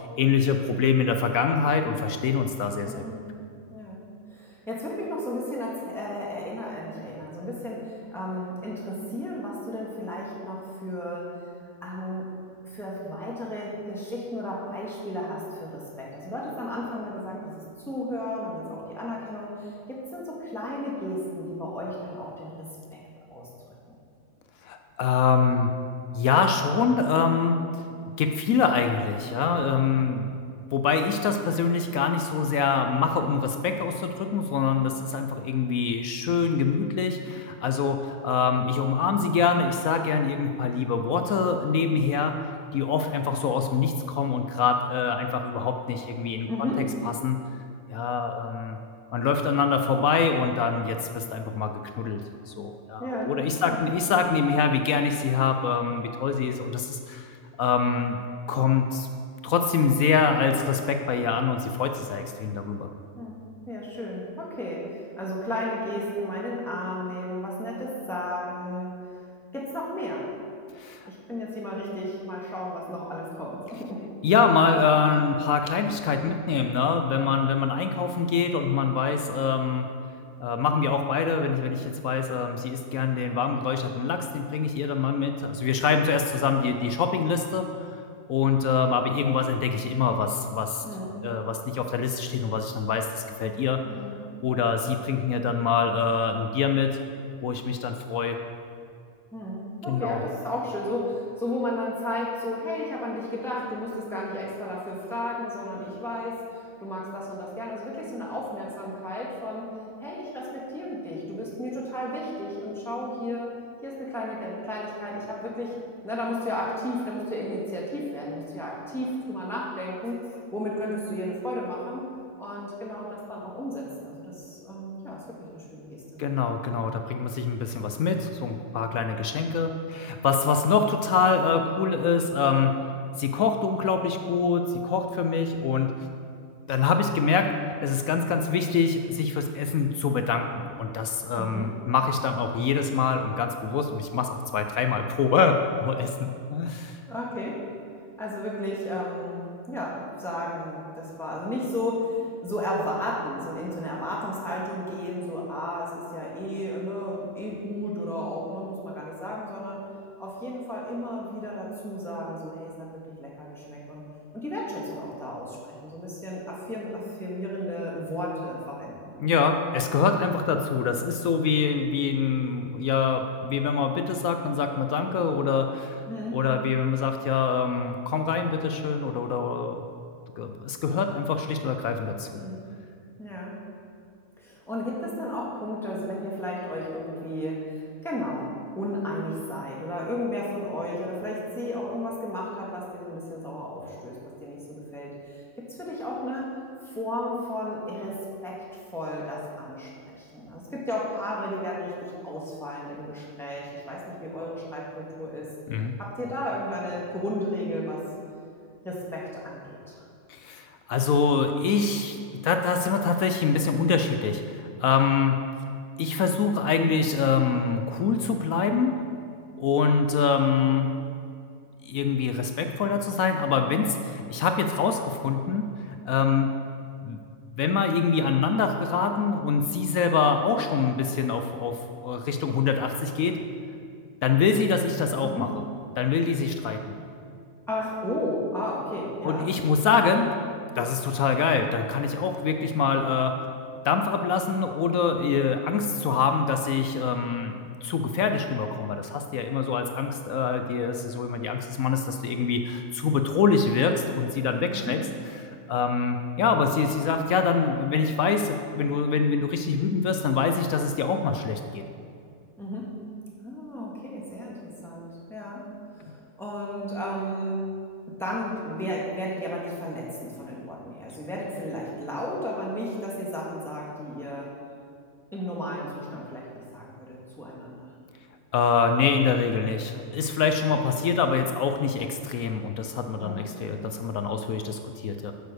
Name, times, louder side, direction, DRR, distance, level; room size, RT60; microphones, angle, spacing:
voice 1, 0.0-3.0 24.6-25.7 26.1-27.6 28.2-30.3 30.7-42.3 42.7-46.7 47.0-47.4 47.9-48.8 49.1-58.2 58.5-59.1 59.4-62.9 70.8-71.1 74.2-79.9 80.4-87.9 88.3-90.8 91.2-93.8 94.4-97.0 97.4-98.4 99.9-100.2 126.2-132.7 133.2-135.9 136.7-137.5 137.8-147.0 169.2-176.0 176.3-179.8 180.4-182.3 205.7-205.9 210.3-215.4 216.0-219.0 219.6-220.9 221.9-226.5 227.0-227.2 227.5-233.4 234.2-235.6 236.0-237.0 239.2-240.3 240.8-243.3 243.8-247.6 247.8-255.0 255.4-261.8 278.5-285.3, left 6 dB, 80° left, 7 dB, 1.0 m, -25 dB
voice 2, 2.8-3.1 3.7-4.0 4.3-11.3 11.8-12.3 12.6-23.0 23.3-23.5 23.9-24.0 46.5-46.9 53.0-53.3 53.6-53.8 63.2-69.3 69.5-70.3 71.0-74.0 90.8-91.1 93.8-94.1 99.3-109.7 110.0-113.5 113.8-115.8 116.0-120.2 120.5-122.1 122.4-126.2 141.4-141.7 147.1-147.6 148.2-159.8 160.2-164.0 164.3-169.1 176.1-176.4 182.3-182.6 183.2-183.6 184.4-188.5 188.8-196.5 196.8-198.6 198.9-205.5 206.0-208.0 208.8-210.1 235.2-235.5 237.7-239.5 254.7-255.0 262.6-262.9 263.4-265.7 265.9-267.7 268.1-274.5 275.3-276.5 276.7-277.9 283.2-283.5, left 1 dB, ahead, -5 dB, 1.9 m, -33 dB
9.3 x 7.0 x 6.3 m, 2.3 s
omnidirectional pair, 1.5 m